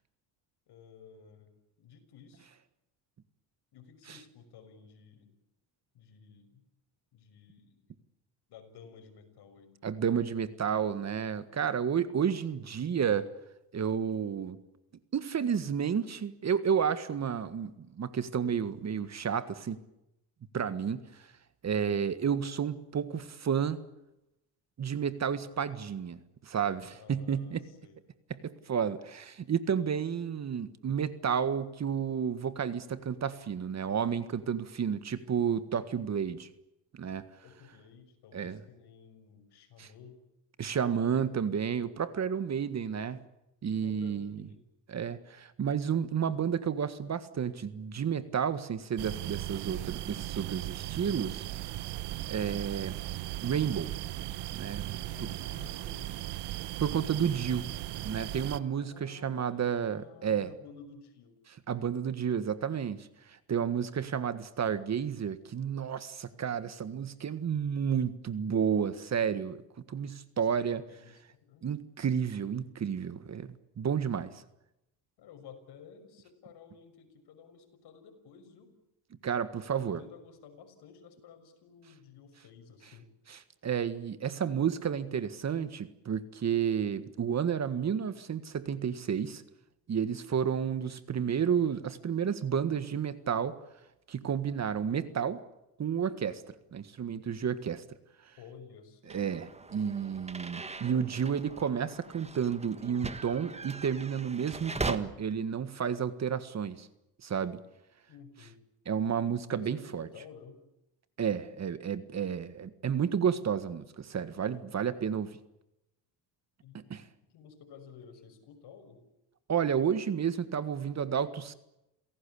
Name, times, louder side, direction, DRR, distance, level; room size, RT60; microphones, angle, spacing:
voice 1, 0.7-1.5 1.8-2.5 3.7-5.3 5.9-6.6 7.1-8.0 8.5-9.8 26.9-28.0 37.4-40.2 43.8-44.6 55.0-56.2 58.8-61.4 70.7-71.7 75.2-78.7 79.8-83.0 98.4-99.2 108.1-108.5 109.4-110.6 116.6-116.8 117.3-119.0, left 6 dB, 60° left, 6 dB, 6.2 m, -53 dB
voice 2, 9.8-13.3 13.7-14.6 15.1-19.8 20.5-21.3 21.6-23.8 24.8-27.6 28.4-36.5 36.9-37.3 38.3-38.6 39.8-39.9 40.6-43.2 43.6-44.4 44.9-51.4 52.3-53.0 53.4-53.9 54.5-55.0 56.8-57.7 58.0-60.5 61.5-69.6 69.9-70.8 71.6-74.3 79.2-80.0 83.3-89.4 89.9-93.6 94.1-95.4 95.8-97.8 99.1-106.9 107.2-107.6 108.9-110.1 111.2-115.4 116.7-117.0 119.5-121.5, right 7 dB, 40° right, 13 dB, 1.7 m, -31 dB
sound 1, 49.0-58.6, right 14 dB, 65° right, 1.2 m, -37 dB
sound 2, 99.1-105.0, right 3 dB, 15° right, 1.6 m, -40 dB
28.0 x 17.5 x 8.6 m, 0.88 s
cardioid pair, 95°, 43 cm